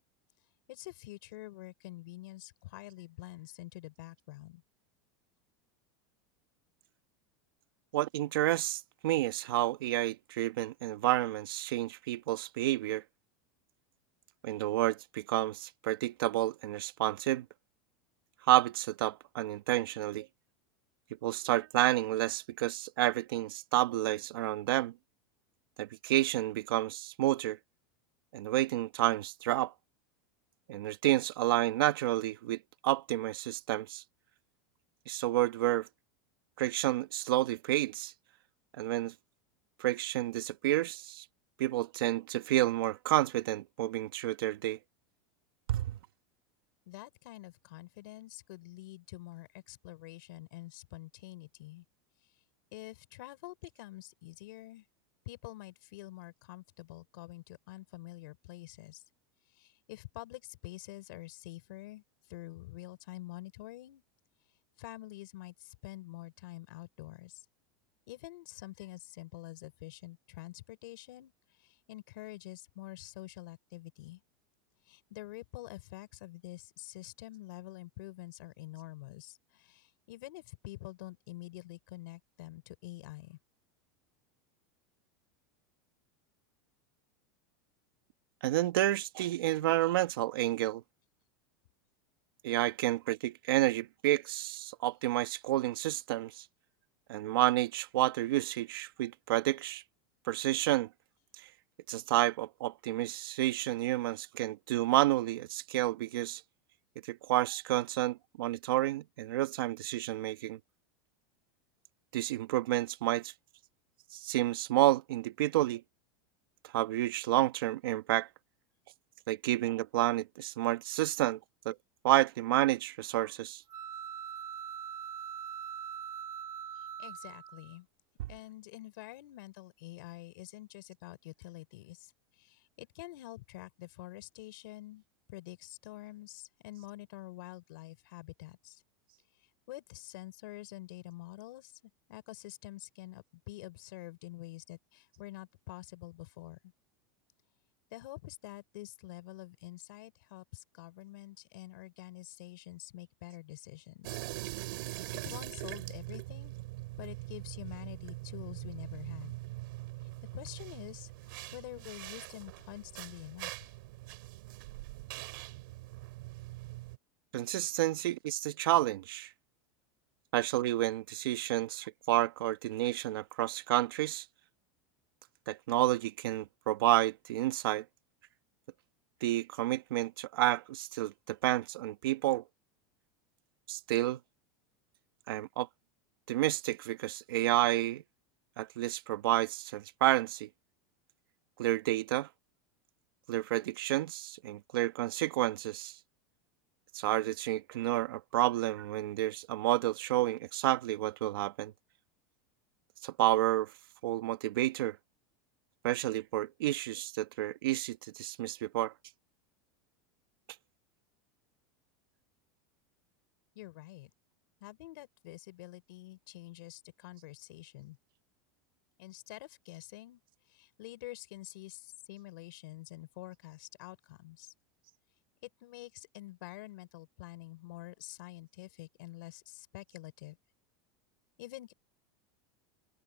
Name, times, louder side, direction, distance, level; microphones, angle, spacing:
voice 1, 0.7-4.6 46.9-51.8 52.7-54.8 55.3-59.0 59.5-64.0 64.8-67.4 68.1-71.3 71.6-74.2 74.9-83.4 126.7-127.9 128.3-135.0 135.3-138.8 139.7-141.7 142.1-146.7 147.9-154.1 154.8-156.6 157.0-159.3 160.3-161.1 161.5-163.7 213.6-214.1 214.6-218.0 219.0-220.2 220.5-224.5 225.4-230.4 231.4-231.7, left 18 dB, 65° left, 4.0 m, -47 dB
voice 2, 7.9-13.0 14.4-17.5 18.5-20.3 21.2-24.9 25.8-27.6 28.3-29.7 30.7-32.6 32.8-34.0 35.1-35.9 36.6-38.1 38.8-39.1 39.8-41.2 41.6-44.8 45.7-46.0 88.4-90.8 92.4-96.5 97.1-99.8 100.3-100.9 101.9-106.4 107.0-110.6 112.1-113.3 114.1-115.8 116.6-118.3 119.3-121.4 121.7-121.8 122.0-123.6 128.2-128.3 167.3-169.3 170.3-174.3 175.5-177.8 179.2-182.4 183.7-184.2 185.3-185.7 186.3-188.0 188.6-190.5 191.6-192.3 193.3-196.0 196.9-201.7 203.0-203.7 204.0-205.0 205.8-208.9, right 15 dB, 80° right, 1.8 m, -30 dB
sound 1, 123.7-127.8, right 9 dB, 25° right, 2.0 m, -42 dB
sound 2, 154.0-167.0, right 19 dB, 65° right, 2.8 m, -43 dB
supercardioid pair, 165°, 12 cm